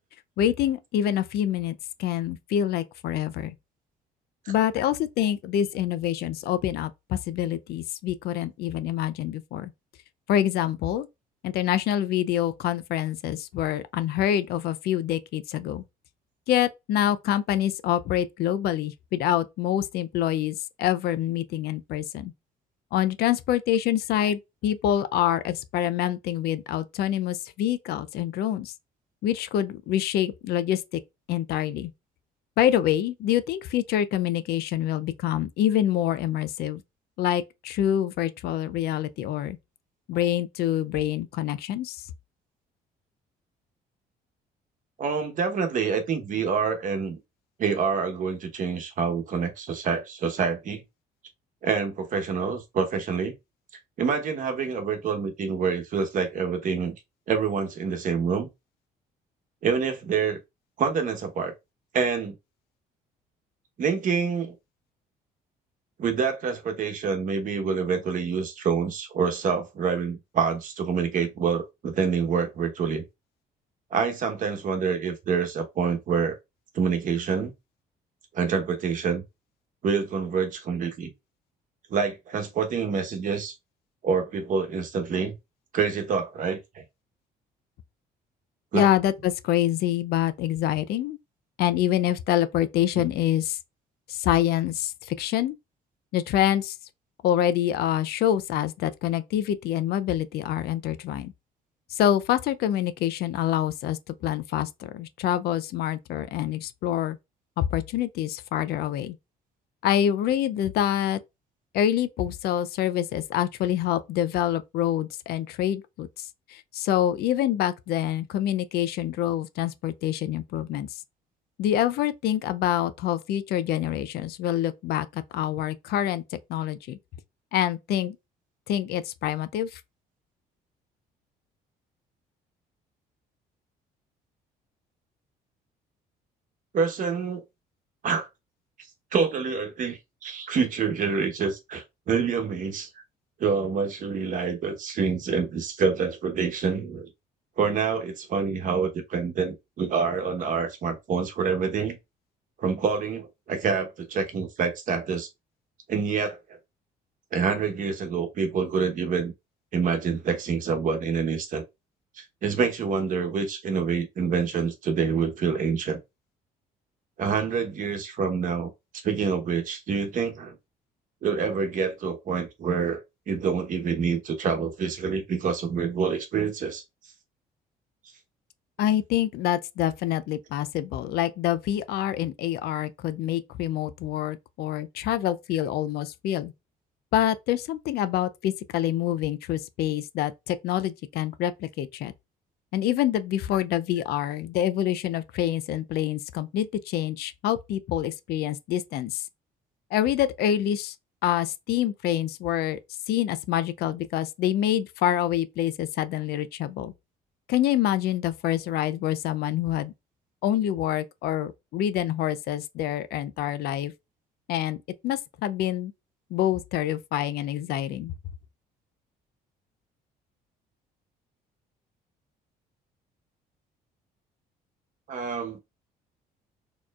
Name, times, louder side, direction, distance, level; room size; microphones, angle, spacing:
voice 1, 0.4-3.5 4.5-9.7 10.3-11.1 11.4-15.8 16.5-22.3 22.9-28.7 29.2-30.8 31.3-31.9 32.6-36.8 37.2-39.6 40.1-42.1 88.7-91.2 91.6-93.6 94.1-95.6 96.1-96.8 97.2-101.3 101.9-107.2 107.6-109.2 109.8-111.2 111.7-120.9 121.6-127.0 127.5-128.2 128.7-129.8 178.8-186.5 187.1-192.1 192.7-199.3 199.9-201.0 201.2-202.8 203.1-206.9 207.5-209.9 210.4-213.9 214.5-214.8 215.0-215.9 216.3-218.1, left 11 dB, 70° left, 0.5 m, -26 dB
voice 2, 45.0-47.2 47.6-50.8 51.6-53.3 54.0-56.9 57.3-58.5 59.6-60.4 60.8-61.5 61.9-62.3 63.8-64.5 66.0-73.0 73.9-76.4 76.7-77.5 78.3-79.2 79.8-81.1 81.9-83.5 84.0-85.3 85.7-86.8 88.7-88.9 93.0-93.1 136.7-137.4 138.0-138.3 139.1-142.9 143.4-147.1 147.6-152.0 152.6-155.3 155.9-156.6 157.3-159.3 159.7-161.6 162.2-166.0 167.2-170.6 171.2-173.0 173.3-176.8 225.1-225.6, right 6 dB, 50° right, 1.0 m, -27 dB
4.3 x 3.0 x 2.3 m
cardioid pair, 110°, 17 cm